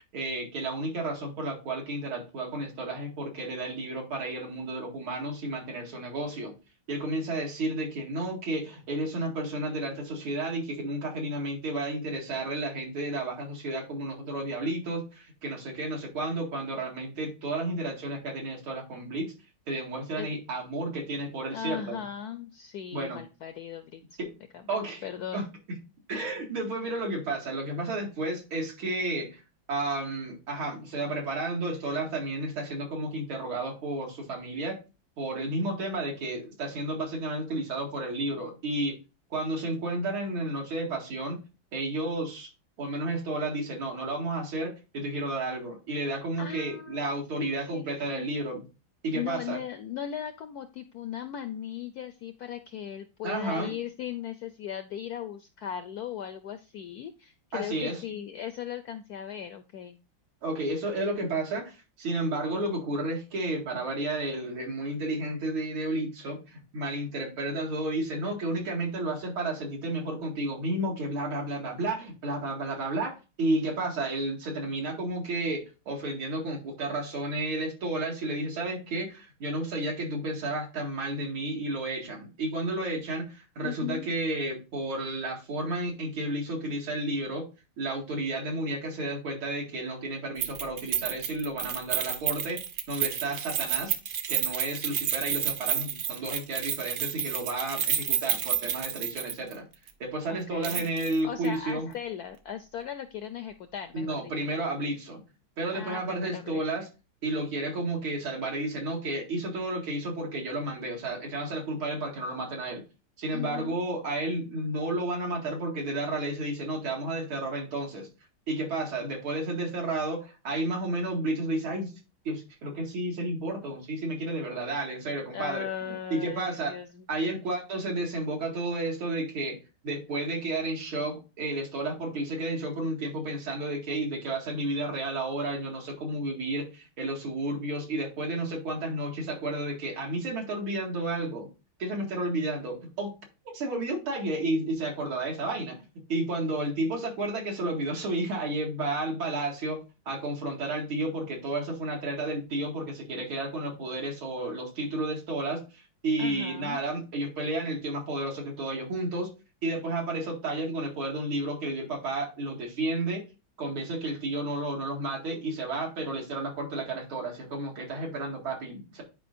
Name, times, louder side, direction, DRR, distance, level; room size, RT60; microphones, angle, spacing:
voice 1, 0.0-6.5 6.9-19.3 19.7-22.0 22.9-23.2 24.2-24.3 24.7-25.1 25.3-25.5 26.1-29.4 29.7-34.8 35.2-39.0 39.3-41.4 41.7-42.5 42.8-48.6 49.0-49.6 53.2-53.8 57.5-58.0 60.4-87.5 87.8-92.6 92.9-94.0 94.3-99.7 100.0-101.9 103.9-105.2 105.6-106.9 107.2-112.8 113.2-118.1 118.5-121.9 122.2-126.7 127.1-129.6 129.8-141.5 141.8-143.1 143.5-145.8 146.1-149.8 150.1-159.3 159.6-163.2 163.6-169.0, right 2 dB, 90° right, -1 dB, 2.9 m, -32 dB
voice 2, 21.5-24.2 24.5-24.7 25.0-25.5 46.4-48.3 49.1-60.0 83.6-84.1 100.3-100.9 101.2-104.3 105.7-106.6 113.3-113.8 125.3-127.4 156.2-156.8, left 9 dB, 80° left, 9 dB, 0.8 m, -38 dB
Keys jangling, 90.4-99.6 99.9-100.0 100.6-101.1 101.4-101.5, right 9 dB, 65° right, 1.3 m, -30 dB
10.0 x 4.9 x 2.6 m, 0.30 s
omnidirectional pair, 2.2 m